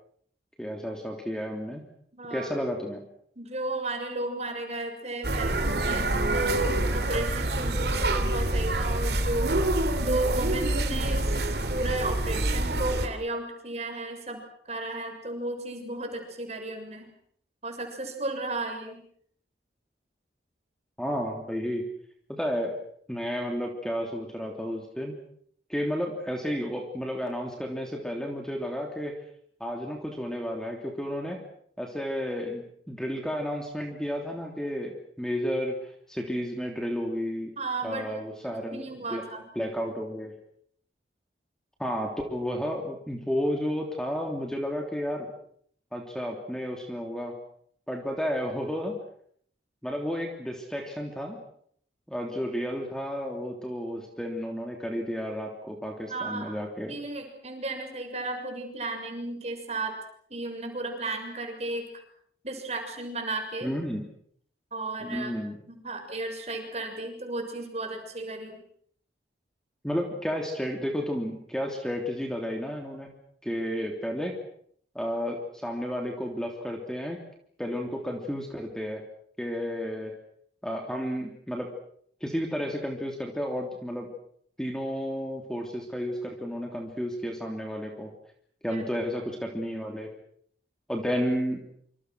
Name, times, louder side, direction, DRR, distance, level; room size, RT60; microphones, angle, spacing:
voice 1, 0.6-1.8 2.3-3.0 21.0-21.8 22.3-22.7 23.1-25.1 25.7-29.2 29.6-31.4 31.8-37.5 37.8-39.2 39.5-40.4 41.8-45.3 45.9-47.3 47.9-48.9 49.8-51.4 52.1-56.9 63.6-64.0 65.0-65.6 69.8-73.1 73.4-74.4 74.9-77.2 77.6-79.0 79.4-80.1 80.6-81.7 82.2-84.1 84.6-88.1 88.6-90.1 90.9-91.7, equal, 5° left, 2 dB, 3.2 m, -32 dB
voice 2, 2.1-2.5 3.4-9.6 10.0-17.1 17.6-19.0 37.6-39.5 56.1-56.6 56.9-60.0 60.3-62.0 62.4-63.7 64.7-65.3 65.7-68.6 88.7-88.8, right 2 dB, 40° right, 5 dB, 6.7 m, -34 dB
sound 1, 5.2-13.1, right 1 dB, 65° right, 2.8 m, -26 dB
27.0 x 26.5 x 6.4 m, 0.64 s
head